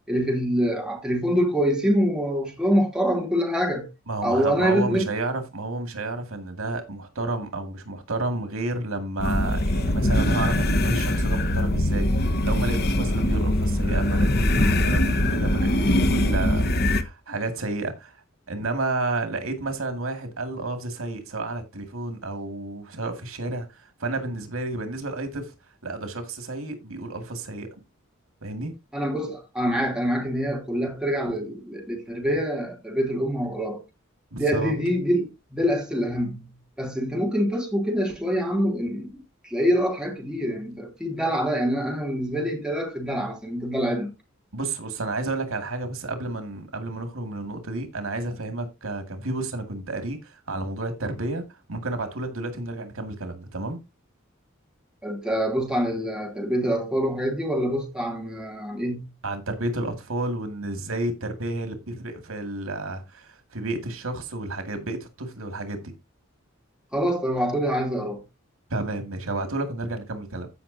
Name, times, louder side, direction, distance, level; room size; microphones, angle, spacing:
voice 1, 0.1-3.9 4.2-5.0 28.9-33.8 34.3-44.1 55.0-59.1 66.9-68.2, equal, 5° right, 2.7 m, -25 dB
voice 2, 4.1-12.1 12.4-18.2 18.5-25.5 25.8-27.7 28.4-28.7 34.3-34.7 44.5-53.8 59.2-65.9 68.7-70.5, right 2 dB, 90° right, 2.1 m, -31 dB
sound 1, 9.2-17.0, left 1 dB, 50° left, 1.1 m, -22 dB
15.5 x 5.9 x 2.7 m
head